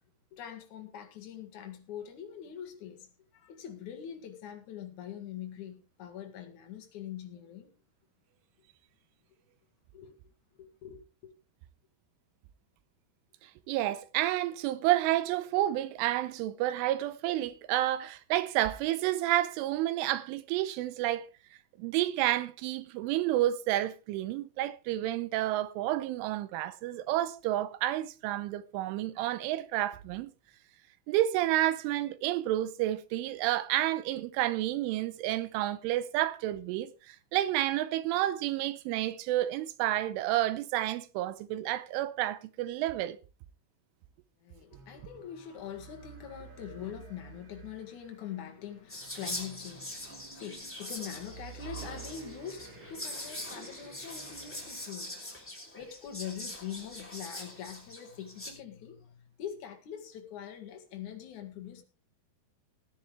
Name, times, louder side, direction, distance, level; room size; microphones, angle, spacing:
voice 1, 0.3-7.7 9.9-10.2 10.6-11.3 44.4-55.5 55.8-61.8, left 9 dB, 55° left, 2.3 m, -43 dB
voice 2, 13.7-21.3 21.8-30.3 31.1-43.2, right 14 dB, 85° right, 3.2 m, -30 dB
sound 1, 44.7-54.9, right 6 dB, 40° right, 1.9 m, -51 dB
Whispering, 48.9-58.5, left 1 dB, 5° left, 1.8 m, -43 dB
17.0 x 9.9 x 3.4 m
omnidirectional pair, 5.6 m